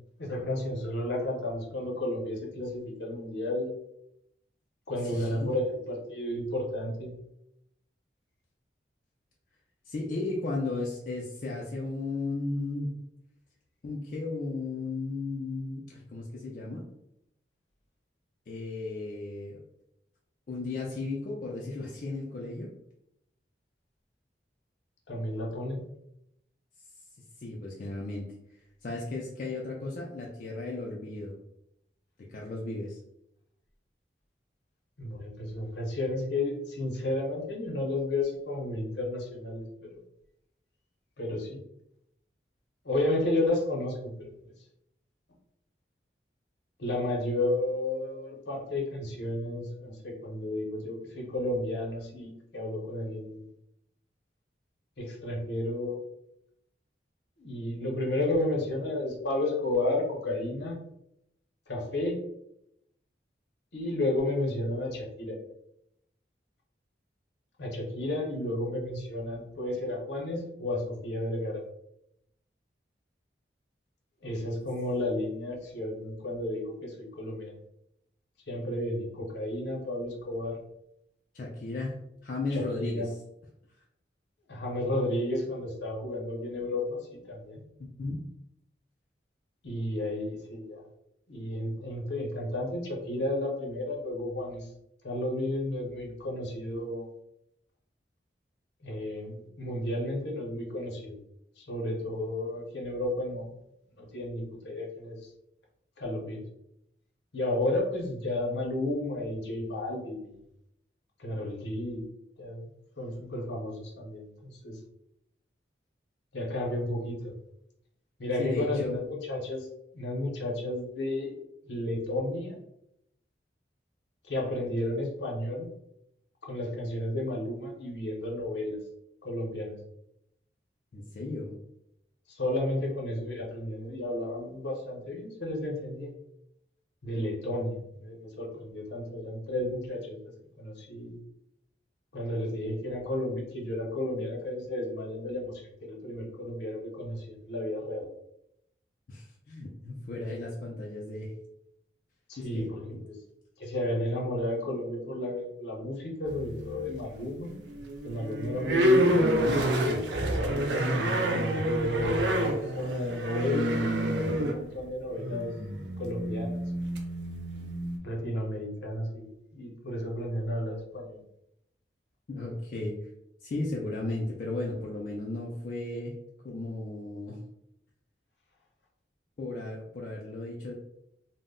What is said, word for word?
Esa canción solo la cantamos cuando Colombia se clasifica al mundial, cuando gana por Sí, algún partido importante. sí, y, y cuando es- es- se hace un, un qué, un, ay, ¿cómo es que se llama? Eh, un día cívico, por decirlo así, en el colegio. También la ponen. Sí, sí, pues generalmente. ¿Sabes qué es que hay otra cosa? La Tierra del Olvido, de Carlos Vives. Bueno, pues son canciones que sinceramente yo no las veo así como muy internacionales, pero, pero sí. Obviamente yo las conozco, pero pues la mayor parte de canciones, no sé, cuando digo yo que soy colombiano, así que hablo con alguien extranjero y lo primero que me menciona es Pablo Escobar, cocaína, café y luego me mencionan a Shakira. A Shakira y luego me mencionan, puede ser a Juanes o a Sofía Vergara. Esa es como la línea de acción cuando digo que soy colombiano. Siempre viene cocaína, Pablo Escobar, Shakira, James Shakira, Rodríguez. James Rodríguez cuando estaba jugando aquí en Europa, sí también. Ujú. Y ahí sí ya. Y en, en, en cantante Shakira es la primera, luego Juanes. Carlos Vives no es muy conocido, eh, mundialmente no es muy conocido. Sobre todo aquí en Europa no, no tienen ni puta idea quién es Carlos Vives. Y ahora pues ya Maluma y J Balvin y Karol G ya son súper famosos también. Entonces ya cambia un poquito. Mira Sí, que de conocí unas hecho, muchachas, unas muchachas de Letonia que aprendieron español con las canciones de Maluma y viendo novelas colombianas. en serio. Solamente con eso aprendieron y hablaban bastante bien, se les entendía. De Letonia, me, me sorprendió tanto. Eran tres muchachas las que conocí. Cuando les dije que, era colombi- que yo era colombiana, casi se desmayan de la emoción, que era el primer colombiano que conocí en la vida real. Fuera de las pantallas de... Es Sí, que... porque pues que se habían enamorado de Colombia por la, la música, sobre todo de Maluma, que Maluma era muy conocido, como novelas, había un montón de novelas colombianas, latinoamericanas, y, y por eso aprendieron a hablar español. Ok, sí, seguramente, pero bueno, por lo menos no fue como por, ha- por haberlo dicho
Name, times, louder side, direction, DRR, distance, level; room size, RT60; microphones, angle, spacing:
voice 1, 0.2-3.7 4.9-7.1 25.1-25.8 35.0-40.0 41.2-41.6 42.8-44.5 46.8-53.5 55.0-56.0 57.4-60.8 61.7-62.2 63.7-65.4 67.6-71.6 74.2-77.6 78.5-80.6 82.5-83.1 84.5-87.6 89.6-90.8 91.3-94.7 95.0-97.1 98.8-101.2 101.6-103.5 104.0-105.2 106.0-106.4 107.3-110.4 111.2-112.0 112.4-112.7 113.0-114.8 116.3-117.3 118.2-119.7 119.9-121.3 121.6-122.6 124.3-125.7 126.4-128.8 129.2-129.7 132.3-136.1 137.0-141.2 142.1-148.0 152.3-153.2 153.6-157.6 158.0-165.5 166.0-166.6 168.0-171.2, left 1 dB, 70° left, -1 dB, 0.7 m, -32 dB
voice 2, 5.0-5.5 9.9-12.9 13.8-16.9 18.5-19.6 20.5-22.7 27.4-28.3 28.8-31.4 32.2-33.0 81.3-81.9 82.2-83.1 87.8-88.3 118.4-119.0 130.9-131.5 149.1-151.3 152.4-152.7 172.3-173.0 173.4-176.2 176.4-177.4 179.4-180.7, left 2 dB, 45° left, -2 dB, 0.3 m, -35 dB
sound 1, 156.3-157.0 157.4-168.0, equal, 70° right, 0.4 m, -28 dB
2.0 x 2.0 x 3.6 m, 0.79 s
head